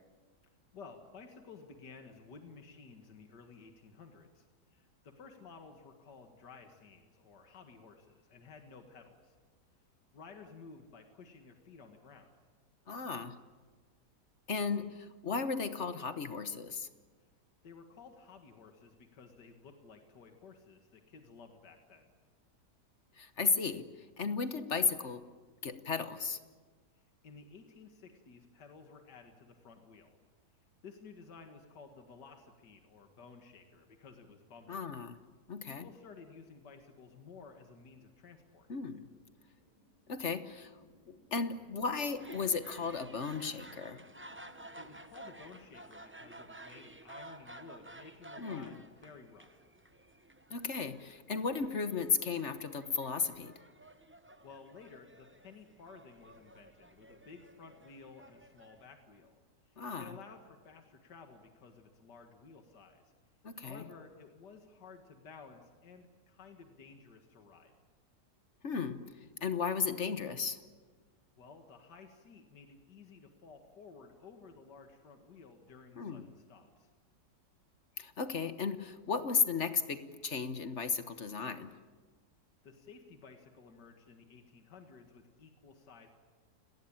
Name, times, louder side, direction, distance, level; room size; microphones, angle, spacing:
voice 1, 0.7-9.4 10.1-12.3 17.6-22.1 27.0-30.2 30.8-34.9 35.7-38.7 44.8-49.5 54.4-63.1 63.6-67.7 71.4-76.9 82.6-86.1, left 5 dB, 75° left, 2.4 m, -54 dB
voice 2, 12.9-13.4 14.5-16.9 23.2-25.3 25.6-26.4 34.7-35.2 35.5-35.9 38.7-39.1 40.1-40.8 41.1-44.0 48.4-48.8 50.5-53.6 59.8-60.2 63.4-63.8 68.6-70.6 76.0-76.3 78.0-81.7, left 5 dB, 45° left, 1.2 m, -35 dB
sound 1, 38.4-47.7, left 1 dB, 25° left, 7.5 m, -65 dB
sound 2, 42.2-58.9, right 1 dB, 15° right, 0.5 m, -54 dB
30.0 x 19.0 x 8.8 m
omnidirectional pair, 1.9 m